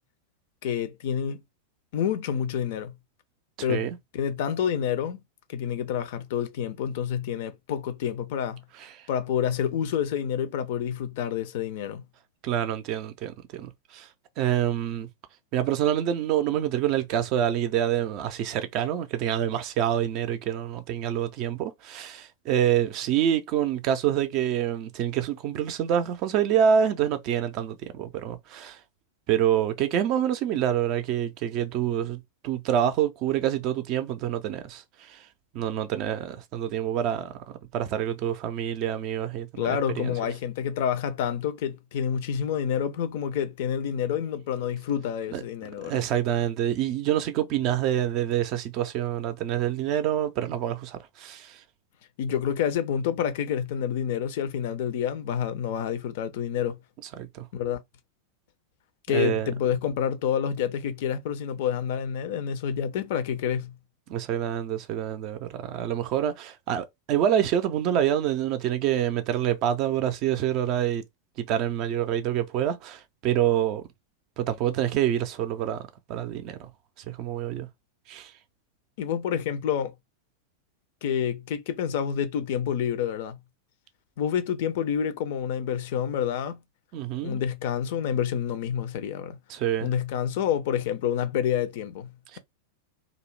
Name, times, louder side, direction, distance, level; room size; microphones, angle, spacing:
voice 1, 0.6-1.4 1.9-2.9 3.6-5.2 5.5-8.6 9.1-12.0 39.6-46.0 52.2-56.8 57.5-57.8 59.1-63.7 79.0-79.9 81.0-83.4 84.2-86.6 87.2-89.4 89.8-92.4, left 8 dB, 50° left, 0.5 m, -28 dB
voice 2, 12.4-14.1 14.4-15.1 15.5-28.8 29.3-34.8 35.1-35.2 35.5-37.4 37.7-40.1 45.3-45.4 45.9-51.6 57.2-57.5 59.1-59.5 64.1-71.0 71.4-73.8 74.4-76.7 77.1-77.7 78.1-78.3 86.9-87.4 89.5-89.9 92.3-92.4, right 10 dB, 40° right, 0.4 m, -27 dB
2.4 x 2.0 x 3.1 m
figure-of-eight pair, 90°, 0 cm